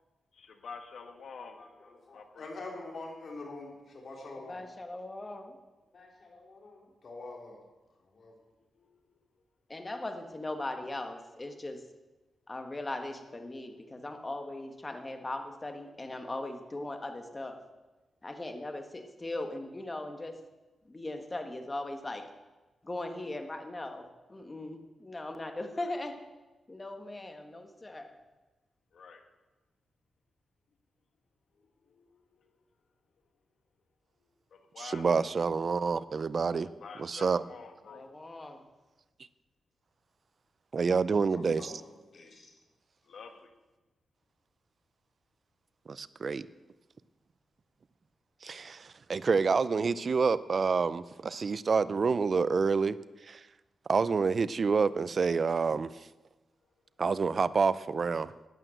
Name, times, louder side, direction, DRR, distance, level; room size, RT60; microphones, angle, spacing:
voice 1, 0.3-1.6 2.1-2.5 8.7-9.3 25.7-25.9 28.9-29.2 31.5-32.6 34.5-35.2 36.6-38.1 43.0-43.5, left 5 dB, 65° left, 6 dB, 1.6 m, -49 dB
voice 2, 1.6-4.6 5.9-7.6 8.0-8.3 41.2-42.5, left 2 dB, 50° left, 0 dB, 3.5 m, -46 dB
voice 3, 4.5-5.6 9.7-11.8 12.5-17.6 18.2-20.4 20.8-22.2 22.8-26.2 26.7-28.2 37.9-38.6, left 2 dB, 20° left, 6 dB, 1.6 m, -39 dB
voice 4, 34.8-36.7 37.0-37.4 40.7-41.7 45.9-46.5 48.4-52.9 53.3-53.4 53.9-55.9 57.0-58.3, right 5 dB, 45° right, 17 dB, 0.5 m, -28 dB
12.0 x 9.1 x 7.8 m, 1.1 s
cardioid pair, 105°, 0 cm